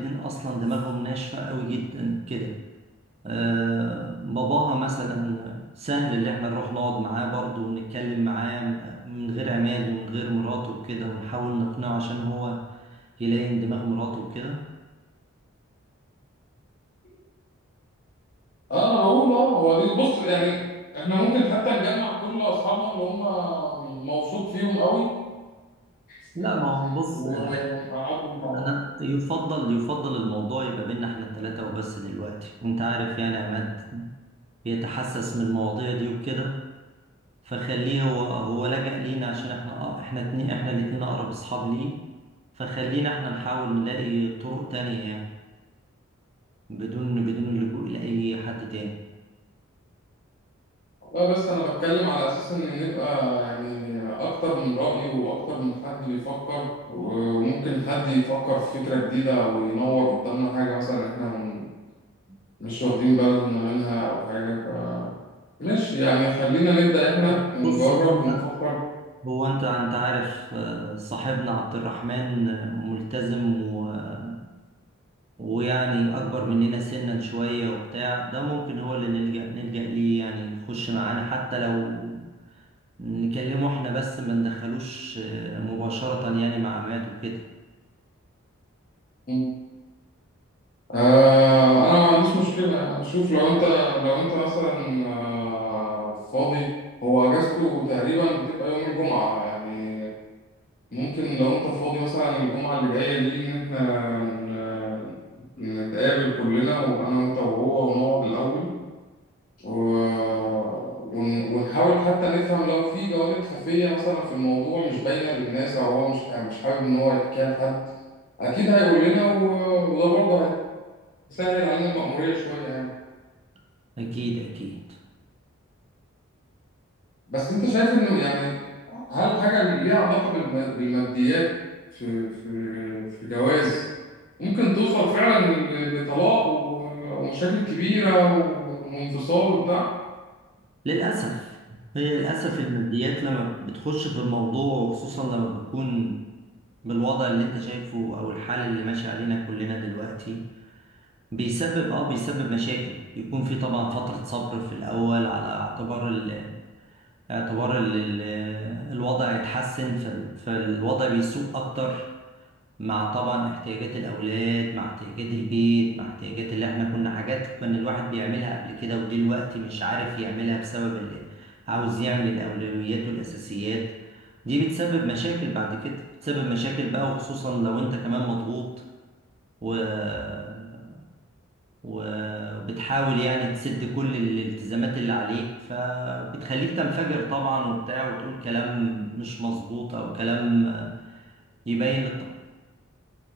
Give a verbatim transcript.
اصلا دماغهم ناشفه قوي جدا كده. آه باباها مثلا سهل ان احنا نروح نقعد معاه برضه ونتكلم معاه من غير عماد ومن غير مراته وكده، ونحاول نقنعه عشان هو يلاقي دماغ مراته وكده. اه معقول. اه هو دي بص يعني احنا ممكن حتى نجمع كل اصحابنا اللي هم موثوق فيهم قوي لا ما هو بص، ونقعدهم مع بعض. انا يفضل يفضل الموضوع يبقى بينا احنا الثلاثه وبس دلوقتي، وانت عارف يعني عماد بيتحسس من المواضيع دي وكده، فخليه هو هو لجأ لينا عشان احنا اه احنا اتنين احنا الاتنين اقرب اصحاب ليه، فخلينا احنا نحاول نلاقي طرق تانية يعني بدون بدون اللجوء لأي حد تاني. والله بس انا بتكلم على اساس ان نبقى يعني اكتر من رأي واكتر من حد بيفكر، وممكن حد يفكر في فكرة جديدة او ينور قدامنا حاجة مثلا احنا مش واخدين بالنا منها او حاجة. ف ماشي يعني خلينا نبدأ احنا بص هو نجرب انت ونفكر. هو انت انت عارف آه، صاحبنا عبد الرحمن آه، ملتزم و ويعني اكبر مننا سنا شويه وبتاع، ده ممكن هو اللي نلجأ نلجأ ليه يعني يخش معانا، حتى لو نكلمه احنا بس ما ندخلوش آه، مباشره يعني مع عماد وكده. مم. آه انا ما عنديش مشكلة يعني. شوف لو انت لو انت مثلا آه فاضي، هو اجازته تقريبا بتبقى يوم الجمعة يعني. ممكن لو انت فاضي مثلا الجمعة اللي جاية دي ان احنا ن- نتقابل كلنا وانا وانت وهو ونقعد الاول و- ون- ونحاول حتى نفهم لو في جوانب خفية مثلا في الموضوع مش باينة للناس، او هو مش مش حابب ان هو يحكيها لحد. اكيد هيقول لنا و- وده برضه هيسهل علينا المأمورية شوية يعني. اكيد اكيد. بس انت شايف انه يعني هل حاجة اللي ليها علاقة بالم- بالماديات في في في جواز ممكن توصل فعلا ل- لطلاق و- ومشاكل كبيرة و- وانفصال وبتاع؟ للاسف هي للاسف الماديات لما بتخش في الموضوع، وخصوصا لما بتكون بالوضع اللي انت شايفه او الحال اللي ماشي علينا كلنا دلوقتي، بيسبب اه بيسبب مشاكل. يكون في طبعا فترة صبر في الأول على اعتبار ال اعتبار ال ال الوضع يتحسن، فال- فالوضع بيسوء أكتر، مع طبعا احتياجات الأولاد، مع احتياجات البيت، مع احتياجات اللي احنا كنا حاجات كان الواحد بيعملها قبل كده ودلوقتي مش عارف يعملها بسبب اللي عاوز يعمل الأولويات والأساسيات. دي بتسبب مشاكل بعد كده، بتسبب مشاكل بقى، وخصوصا لو انت كمان مضغوط و وبتحاول يعني تسد كل الالتزامات اللي عليك، فبتخليك تنفجر طبعا وبتاع وتقول كلام مش مظبوط او كلام يبين الط-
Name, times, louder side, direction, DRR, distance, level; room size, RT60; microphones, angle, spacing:
voice 1, 0.0-2.6 3.2-12.6 13.2-14.6 26.3-27.6 28.5-34.1 34.6-36.6 37.5-42.0 42.6-45.3 46.7-49.0 62.3-62.4 67.3-68.4 69.2-74.4 75.4-82.2 83.0-87.4 124.0-124.8 140.8-146.2 146.8-150.4 151.3-156.5 157.3-162.1 162.8-178.7 179.6-181.0 181.8-191.2 191.7-192.2, right 2 dB, 30° right, 1 dB, 0.4 m, -27 dB
voice 2, 18.7-20.6 20.9-25.1 27.1-28.7 51.1-61.7 62.6-65.1 65.6-68.3 68.6-68.8 89.3-89.5 90.9-96.7 97.0-100.1 100.9-105.2 105.6-108.7 109.6-117.8 118.4-120.5 121.4-122.9 127.3-128.5 128.9-131.5 132.0-133.8 134.4-139.9, right 1 dB, 40° left, -7 dB, 0.7 m, -23 dB
4.6 x 2.9 x 3.0 m, 1.3 s
head